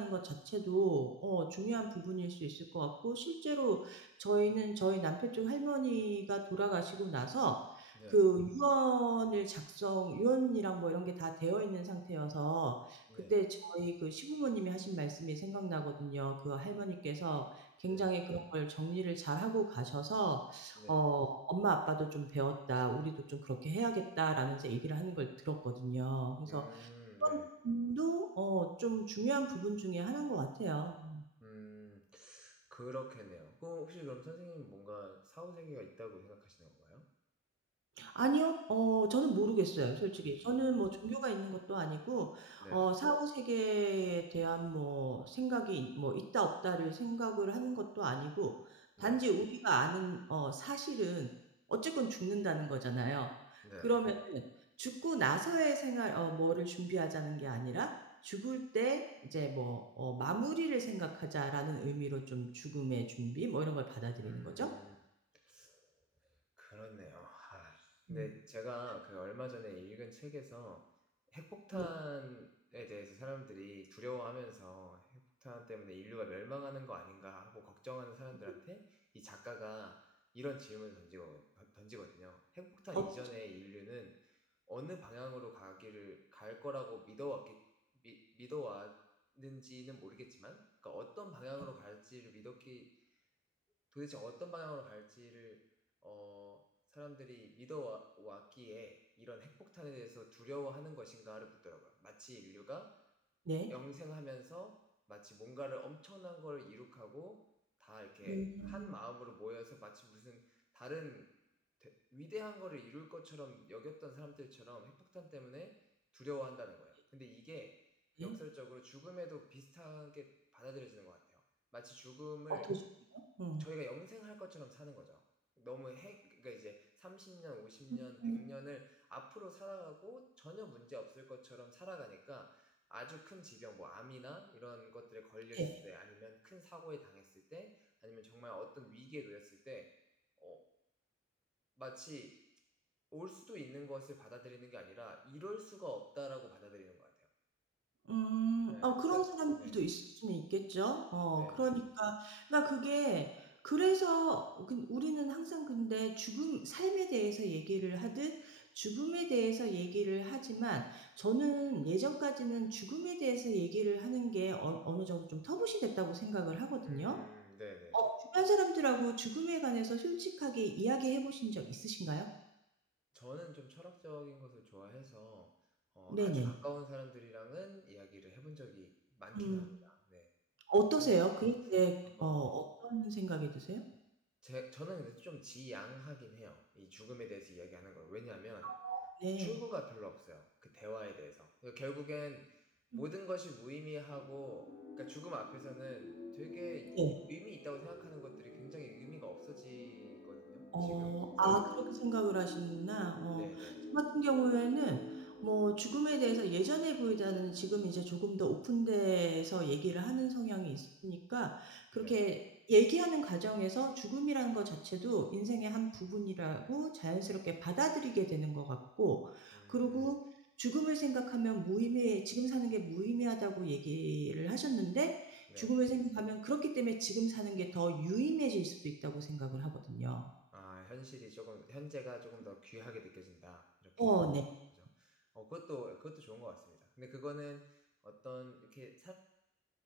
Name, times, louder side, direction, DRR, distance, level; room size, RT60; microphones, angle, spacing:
voice 1, 0.0-13.0 13.3-17.4 17.8-26.6 27.2-27.3 27.6-31.2 38.0-48.5 49.0-51.3 51.7-54.4 54.8-57.9 58.2-59.0 59.3-64.7 68.1-68.3 71.7-71.9 82.9-83.0 103.5-103.7 108.3-108.9 118.2-118.3 122.5-122.8 123.4-123.7 127.9-128.4 135.6-135.7 148.1-153.3 153.6-167.2 167.9-172.3 176.1-176.5 179.3-179.7 180.7-181.9 182.2-183.8 188.6-189.6 192.9-193.0 197.0-197.1 200.7-203.5 203.9-212.4 212.7-220.2 220.6-230.3 234.0-234.4, right 4 dB, 65° right, 7 dB, 0.5 m, -35 dB
voice 2, 26.4-27.4 31.4-37.0 40.4-40.8 42.6-42.9 49.0-49.2 53.6-53.9 64.2-65.0 65.4-65.9 66.6-70.8 71.3-79.9 80.3-84.4 84.7-87.5 88.0-88.9 89.4-92.9 93.9-95.6 96.0-96.6 96.9-102.9 103.7-104.7 105.1-107.4 107.8-110.4 110.7-111.3 111.8-115.7 116.1-117.7 118.2-120.3 120.5-121.4 121.7-122.7 123.6-125.2 125.6-137.2 137.5-137.7 138.0-139.9 140.4-140.6 141.8-142.3 143.1-147.3 148.7-149.2 149.5-149.8 151.3-151.9 166.8-168.0 173.1-175.5 176.0-180.3 181.0-181.3 182.1-182.6 184.4-188.7 189.4-192.6 192.9-201.6 203.3-203.8 211.9-212.2 219.5-220.1 225.5-225.7 230.5-234.2 235.0-237.6 238.0-239.1, equal, 5° right, 2 dB, 0.6 m, -49 dB
sound 1, 194.1-208.0, left 1 dB, 50° left, 0.8 m, -50 dB
4.7 x 3.8 x 5.3 m, 0.83 s
head